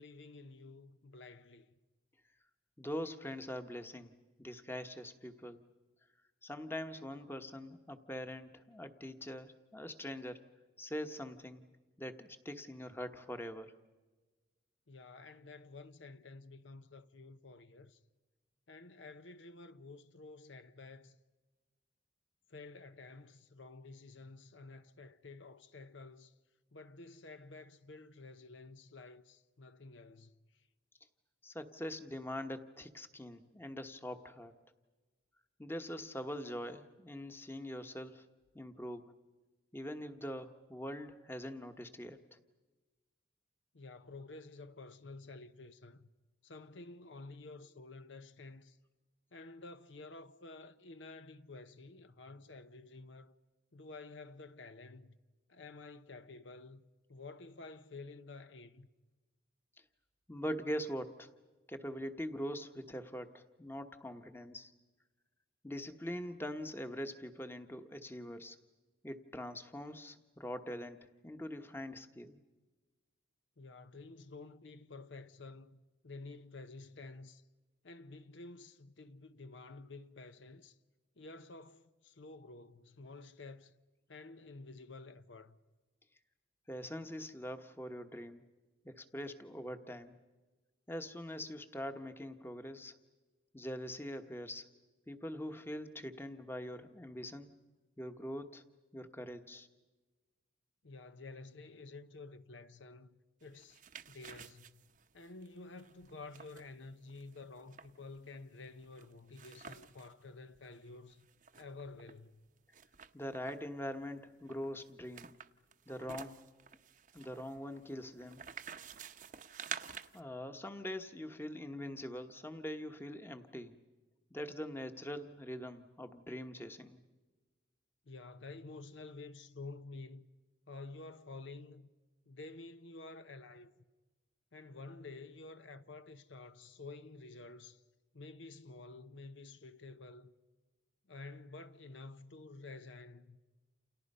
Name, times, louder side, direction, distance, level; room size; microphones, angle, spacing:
voice 1, 0.0-1.7 14.9-18.0 18.7-21.2 22.5-26.3 26.7-30.6 43.7-46.1 46.4-48.8 49.3-53.3 53.7-55.1 55.5-56.8 57.1-58.9 73.6-77.4 77.8-80.8 81.2-83.7 84.1-85.6 100.8-103.8 104.1-104.8 105.1-111.3 111.6-112.4 128.1-130.3 130.7-131.9 132.3-133.7 134.5-137.8 138.1-140.3 141.1-143.4, left 3 dB, 70° left, 0.9 m, -51 dB
voice 2, 2.8-4.1 4.4-5.6 6.4-10.4 10.8-11.6 12.0-13.7 31.4-34.5 35.6-38.2 38.5-39.1 39.7-42.2 60.3-61.3 61.7-64.7 65.6-68.6 69.0-72.4 86.7-88.4 88.8-90.1 90.9-92.9 93.5-94.7 95.1-97.5 98.0-98.6 98.9-99.7 113.1-115.3 115.9-116.4 117.1-118.4 119.0-119.1 120.1-123.7 124.3-127.0, equal, 10° left, 1.1 m, -43 dB
sound 1, 103.5-110.1 110.5-110.6 110.9-112.1 112.7-113.8 114.5-120.2, right 7 dB, 40° right, 0.9 m, -50 dB
29.5 x 29.0 x 5.5 m
head